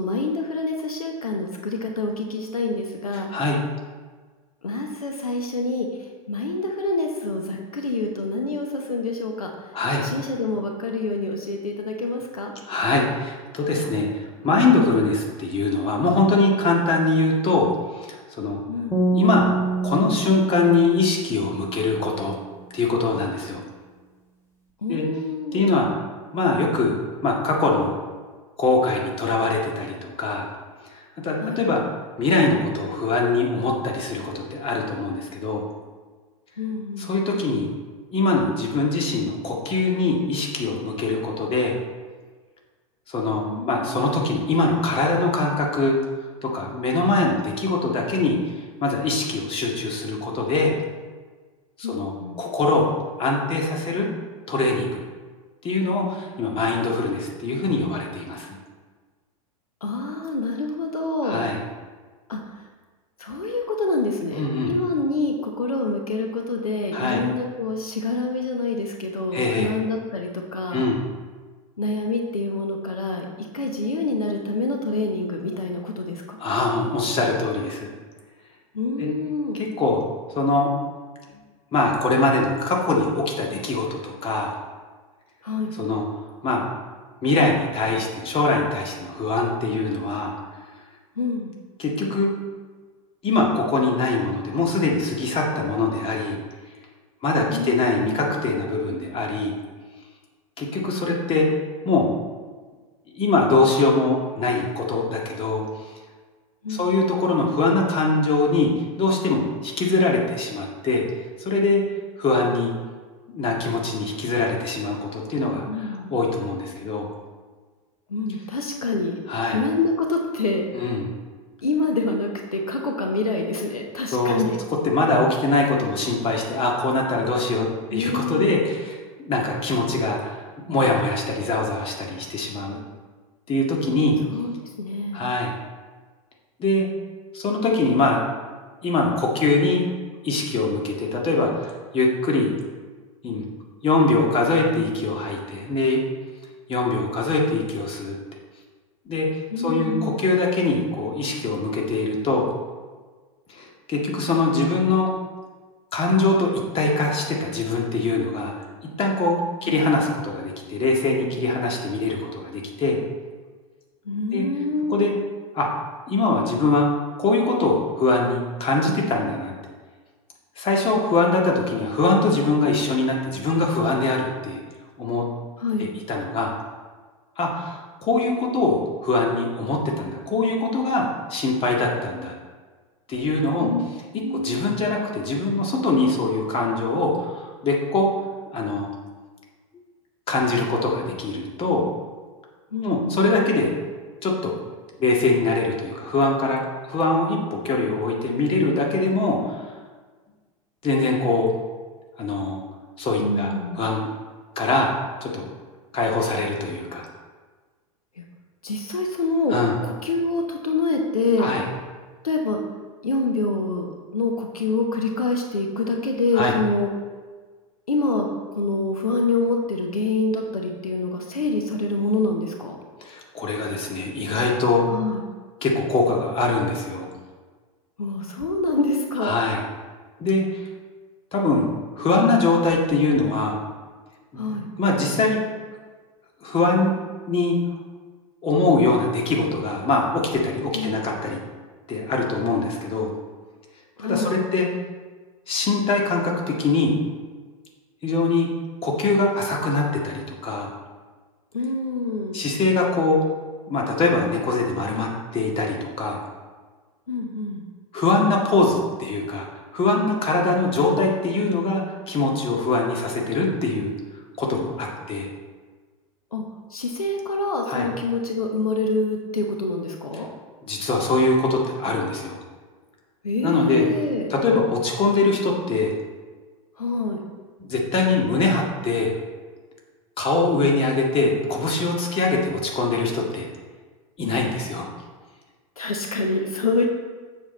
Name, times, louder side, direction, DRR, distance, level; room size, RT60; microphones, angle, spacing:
voice 1, 0.0-3.4 4.6-5.9 6.3-9.7 10.0-12.5 18.7-19.0 24.8-25.7 31.4-31.6 36.6-37.1 43.5-44.2 51.8-52.4 59.8-61.4 62.3-62.4 63.2-70.8 71.8-73.3 73.5-76.4 78.7-79.6 85.4-85.7 91.2-91.5 97.5-98.2 106.6-106.9 115.7-116.1 118.1-120.7 121.6-124.6 127.9-128.6 134.2-135.2 149.5-150.2 159.7-159.8 164.1-165.1 175.6-175.9 183.6-183.8 184.2-184.6 192.7-193.3 203.2-203.8 208.2-208.3 208.6-209.6 209.8-211.5 212.2-212.6 213.0-216.9 217.9-222.8 224.9-225.2 228.0-229.4 234.4-234.7 240.7-241.0 244.0-244.4 251.5-252.4 257.1-257.6 266.3-266.4 266.7-270.3 273.2-274.3 276.8-277.2 285.8-286.9, left 3 dB, 80° left, 2 dB, 1.0 m, -26 dB
voice 2, 3.1-3.6 9.7-10.0 12.7-18.6 19.1-19.5 19.8-22.3 22.7-23.6 24.9-25.1 25.5-25.9 26.3-27.0 27.2-28.0 28.6-30.5 30.9-31.8 32.2-35.6 37.0-37.7 38.1-41.8 43.1-46.0 46.4-48.4 48.8-50.7 51.8-52.9 53.2-54.1 54.5-55.0 55.6-58.6 61.2-61.6 64.3-64.8 66.9-67.2 69.3-69.7 70.7-71.1 76.4-77.9 79.0-79.1 79.5-80.0 80.4-80.7 81.3-81.4 81.7-84.5 85.7-86.1 86.4-86.7 87.2-90.3 91.8-92.3 93.2-96.4 97.2-99.5 100.6-101.5 101.8-102.1 103.1-105.6 106.7-108.7 109.0-111.0 111.4-111.8 112.2-112.7 113.3-117.1 119.3-119.6 120.7-121.1 124.1-124.4 124.8-132.8 133.5-134.2 135.1-135.5 136.6-136.9 137.3-138.2 138.8-139.9 140.2-142.5 143.2-143.5 143.8-146.0 146.7-148.2 149.1-149.3 149.6-152.5 153.5-155.1 155.9-158.5 159.0-163.0 164.3-164.5 164.9-165.1 165.5-165.8 166.1-166.9 167.2-169.5 170.6-174.6 175.0-175.3 175.8-176.5 177.4-182.3 183.1-183.7 184.3-188.1 188.5-188.9 190.3-191.9 192.8-193.7 194.2-194.6 195.0-199.6 200.8-201.5 202.2-202.6 203.0-204.1 204.6-204.9 205.2-205.5 205.9-207.1 209.5-209.8 211.4-211.7 216.3-216.5 223.0-224.9 225.6-227.1 229.2-229.6 230.2-230.6 231.3-231.7 232.0-233.6 234.3-234.5 234.8-235.4 236.4-236.9 237.3-237.6 238.4-241.4 241.9-243.1 244.0-244.7 245.5-247.0 248.0-248.5 248.8-250.7 252.3-253.2 253.7-256.2 257.9-259.5 259.7-263.9 264.4-265.3 267.7-267.9 270.6-272.4 273.4-273.9 274.3-275.9 277.6-279.1 280.2-283.5 284.2-284.9, left 3 dB, 30° left, 0 dB, 1.9 m, -22 dB
sound 1, 18.9-22.1, right 3 dB, 15° left, 1.7 m, -26 dB
7.3 x 7.3 x 4.2 m, 1.4 s
figure-of-eight pair, 85°, 18 cm